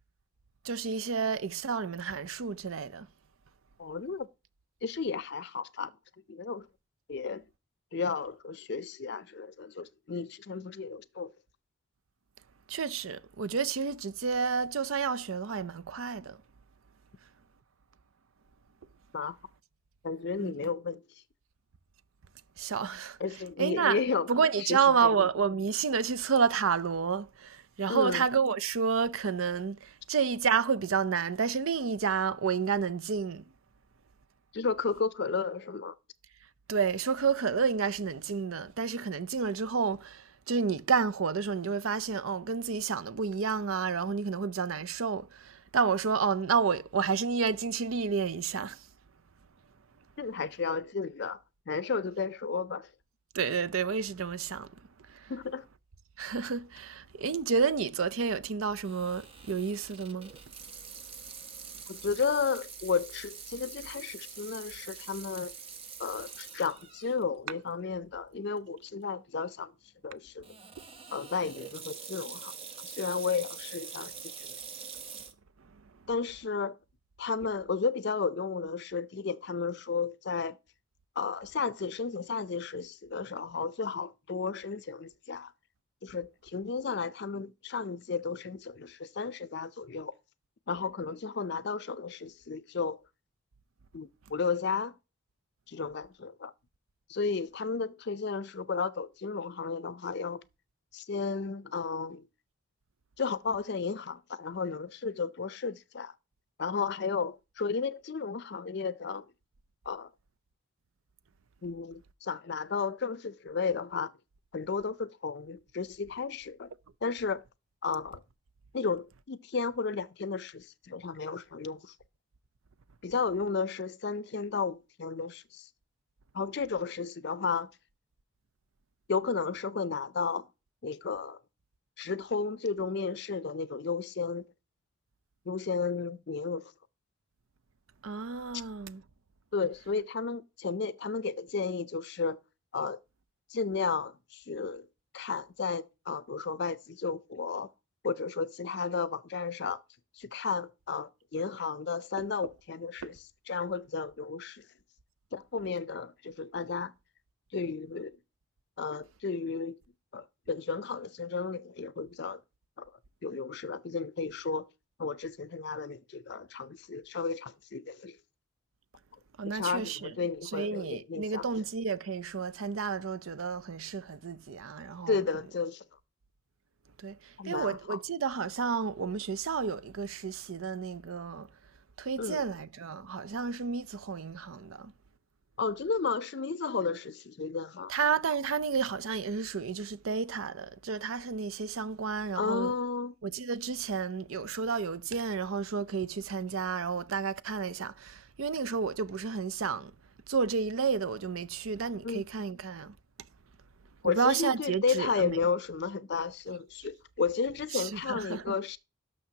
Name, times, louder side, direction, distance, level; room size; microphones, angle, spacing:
voice 1, 0.6-3.1 12.7-16.4 20.4-20.5 22.6-23.2 23.6-24.0 24.3-33.4 36.7-48.8 53.3-54.8 55.1-55.3 56.2-60.3 138.0-139.0 169.4-170.1 170.5-175.2 177.0-181.5 182.0-184.9 187.9-192.7 193.2-199.9 200.3-202.9 204.0-205.4 207.7-208.5, right 6 dB, 85° right, 0.6 m, -30 dB
voice 2, 3.8-4.3 4.8-5.9 6.3-6.7 7.1-7.4 7.9-11.3 19.1-19.4 20.0-21.0 23.2-24.3 24.6-25.3 27.9-28.2 34.5-36.0 50.2-51.4 51.7-52.9 55.3-55.7 61.9-65.6 66.0-69.7 70.0-70.5 71.1-74.4 76.1-76.8 77.2-80.6 81.2-85.5 86.0-90.1 90.7-93.0 93.9-95.0 95.7-96.5 97.1-100.4 100.9-102.2 103.2-106.1 106.6-109.3 109.9-110.1 111.6-114.1 114.5-116.7 117.0-117.4 117.8-118.2 118.7-121.9 123.0-125.7 126.3-127.7 129.1-130.5 130.8-131.4 132.0-134.4 135.5-136.7 139.5-142.4 142.7-143.0 143.5-144.9 145.1-147.7 148.0-149.8 150.2-153.2 153.5-154.7 155.3-156.9 157.5-158.2 158.8-159.8 160.1-162.4 162.8-162.9 163.2-164.7 165.0-168.2 169.5-171.5 175.1-175.8 177.4-178.0 182.2-182.4 185.6-187.9 192.4-193.2 202.0-202.2 204.0-208.8, left 5 dB, 55° left, 0.5 m, -33 dB
Water tap faucet / Sink (filling or washing), 58.8-67.2 67.7-67.8 68.6-68.8 70.4-75.3, right 6 dB, 25° right, 0.8 m, -45 dB
17.5 x 6.4 x 2.8 m
head